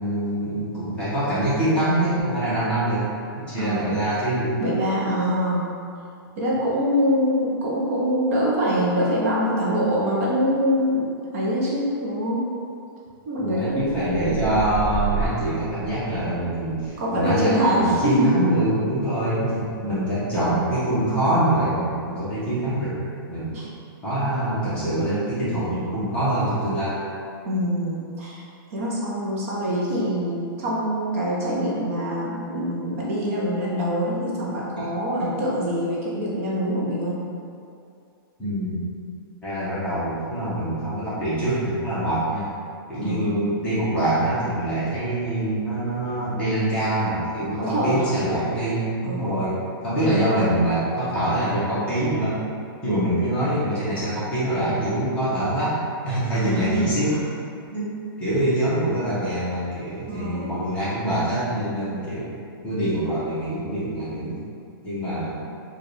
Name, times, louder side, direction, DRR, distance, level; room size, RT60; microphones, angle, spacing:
voice 1, 0.0-3.1 3.3-4.5 13.4-23.0 23.3-23.5 24.0-27.0 34.8-34.9 35.2-35.3 38.4-38.8 39.4-42.5 42.9-49.6 49.8-52.4 52.8-55.8 56.0-57.2 57.6-57.9 58.2-62.3 62.6-64.4 64.8-65.3, right 1 dB, 10° left, -11 dB, 0.7 m, -24 dB
voice 2, 3.6-3.9 4.6-5.7 6.4-12.4 13.3-14.0 16.7-18.4 23.5-23.7 27.4-28.4 28.7-37.2 43.0-43.4 47.5-48.0 49.0-49.3 56.4-57.0 60.1-60.5, equal, 35° right, -5 dB, 0.6 m, -24 dB
sound 1, 13.7-21.5 22.0-22.5, right 4 dB, 85° right, 0.9 m, -34 dB
4.4 x 2.3 x 3.2 m, 2.5 s
hypercardioid pair, 175°, 13 cm